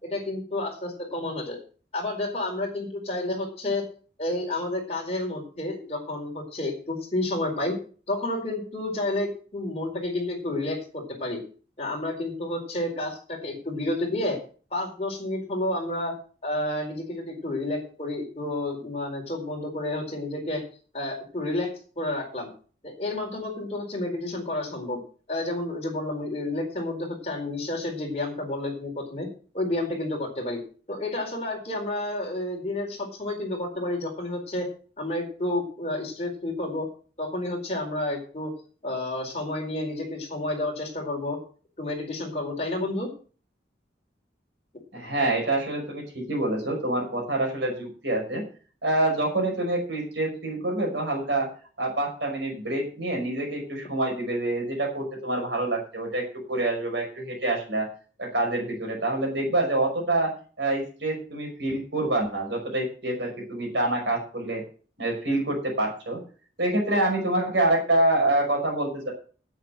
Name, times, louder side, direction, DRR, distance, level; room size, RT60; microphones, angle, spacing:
voice 1, 0.0-1.6 1.9-3.8 4.2-7.8 8.1-11.4 11.8-14.4 14.7-16.2 16.4-20.6 20.9-22.5 22.8-25.0 25.3-29.3 29.5-30.6 30.9-34.7 35.0-36.9 37.2-38.5 38.8-41.4 41.8-43.1, left 1 dB, 35° left, 0 dB, 4.4 m, -30 dB
voice 2, 44.9-48.4 48.8-51.5 51.8-57.9 58.2-64.6 65.0-66.2 66.6-69.1, right 2 dB, 75° right, 0 dB, 5.7 m, -26 dB
9.3 x 9.2 x 7.7 m, 0.40 s
head